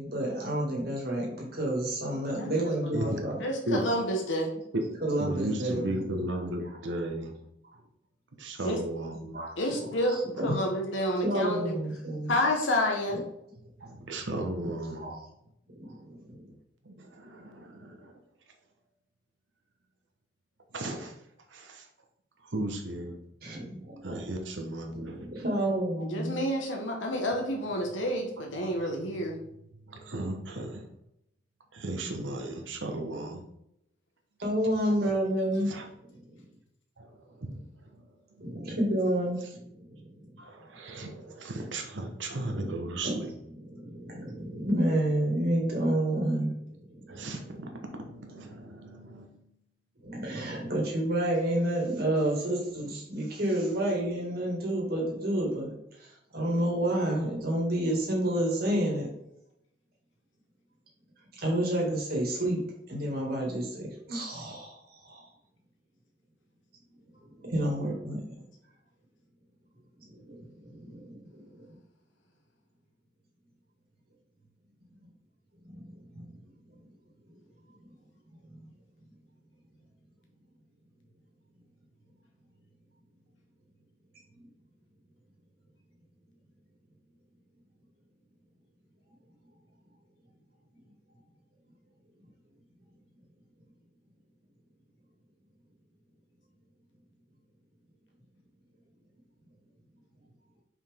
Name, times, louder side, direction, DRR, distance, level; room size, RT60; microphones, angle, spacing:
voice 1, 0.0-3.4 5.0-6.0 8.5-8.6 9.3-10.6 11.2-12.4 15.0-15.2 15.7-16.4 23.4-24.2 24.9-26.4 34.4-35.7 36.0-36.5 38.4-40.2 42.3-42.8 43.0-43.2 43.5-47.1 50.0-59.1 61.4-62.6 62.9-65.3 67.2-68.2 70.0-71.7 75.7-76.3 77.3-77.4 78.4-78.7 84.4-84.5, right 1 dB, 55° right, -2 dB, 2.1 m, -30 dB
voice 2, 2.3-4.5 8.6-8.8 9.6-11.7 12.3-13.2 26.0-29.4, left 1 dB, 85° left, 1 dB, 1.2 m, -29 dB
voice 3, 5.2-7.4 7.7-7.8 8.4-9.4 13.8-15.1 15.9-16.0 16.8-18.1 20.7-21.1 21.5-21.9 22.4-23.2 24.0-25.4 29.9-30.9 31.7-33.4 35.7-35.9 37.0-38.1 40.4-43.3 47.1-49.4, right 1 dB, 80° right, 3 dB, 1.1 m, -36 dB
5.8 x 4.9 x 3.5 m, 0.77 s
head